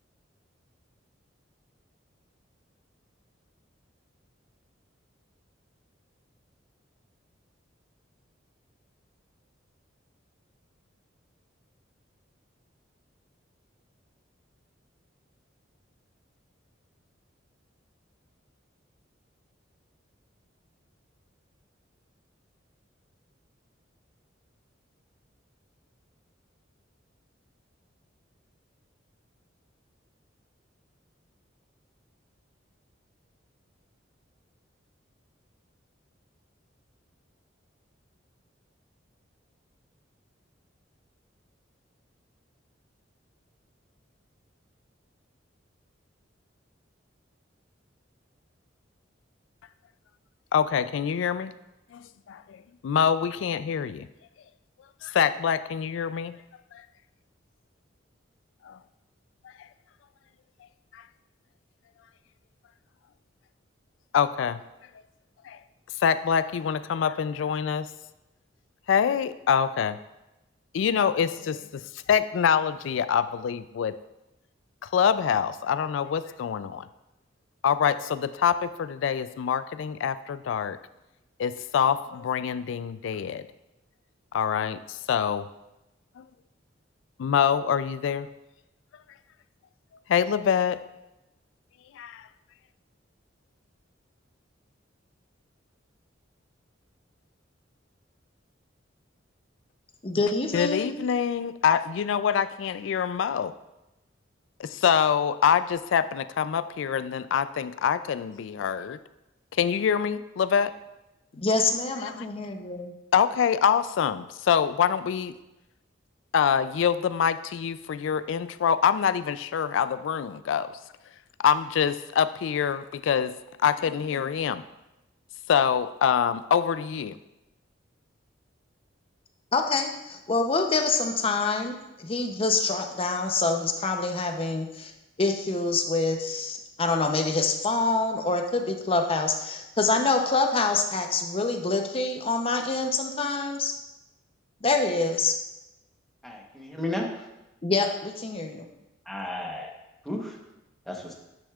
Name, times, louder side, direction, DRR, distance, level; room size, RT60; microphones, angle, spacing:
voice 1, 50.5-51.5 51.9-54.1 55.0-56.4 56.7-56.8 58.6-58.8 60.9-61.0 64.1-64.6 65.4-65.6 66.0-67.9 68.9-70.0 70.7-74.0 74.8-76.9 77.6-80.8 81.4-83.5 84.3-85.5 86.2-86.3 87.2-88.3 90.1-90.8 91.9-92.3 100.5-103.5 104.6-109.0 109.5-110.7 111.3-111.4 112.0-112.3 112.6-115.3 116.3-120.8 121.4-123.3 123.6-124.6 125.5-127.2, left 7 dB, 75° left, 14 dB, 0.3 m, -25 dB
voice 2, 100.0-100.9 111.4-112.9 129.5-134.9 135.2-143.7 144.6-145.3 147.6-148.7, left 3 dB, 30° left, 4 dB, 0.6 m, -26 dB
voice 3, 146.2-147.3 149.1-149.7 150.0-150.4 150.9-151.1, left 1 dB, ahead, -1 dB, 0.9 m, -33 dB
9.9 x 6.2 x 2.4 m, 0.95 s
head